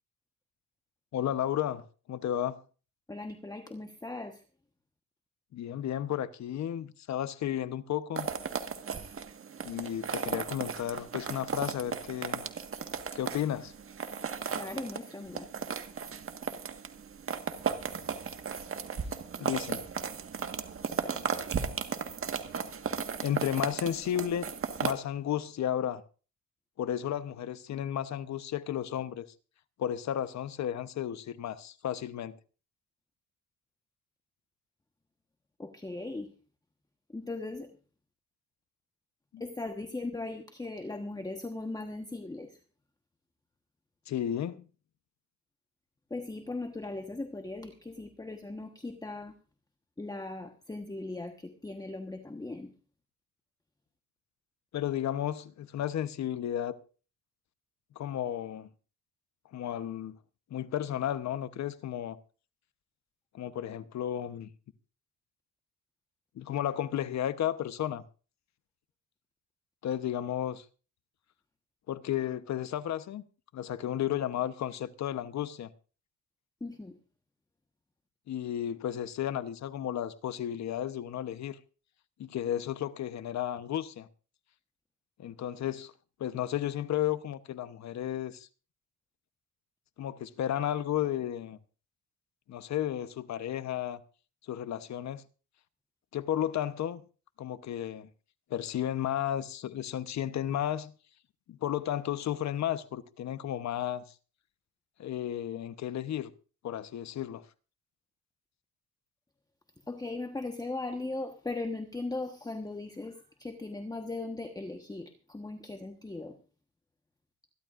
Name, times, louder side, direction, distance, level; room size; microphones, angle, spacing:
voice 1, 1.1-2.6 5.5-8.3 9.6-12.4 13.1-13.7 19.4-19.8 23.2-24.5 24.8-26.0 26.8-29.3 29.8-32.3 39.3-39.4 44.1-44.6 54.7-56.8 57.9-58.7 59.5-60.2 60.5-62.2 63.3-64.5 66.4-68.0 69.8-70.6 71.9-73.2 73.5-75.7 78.3-81.6 82.2-84.1 85.2-85.9 86.2-88.5 90.0-91.6 92.5-94.0 94.4-95.2 96.1-97.0 97.4-98.1 98.5-100.9 101.5-104.1 105.0-106.3 106.6-107.4, left 11 dB, 65° left, 1.0 m, -33 dB
voice 2, 3.1-4.4 14.5-15.5 35.6-36.3 37.1-37.7 39.4-42.6 46.1-49.3 50.0-52.7 76.6-77.0 109.9-116.4, left 2 dB, 10° left, 1.3 m, -38 dB
cheese boiling, 8.2-24.9, right 6 dB, 45° right, 1.6 m, -35 dB
26.0 x 12.0 x 2.6 m
cardioid pair, 90°, 30 cm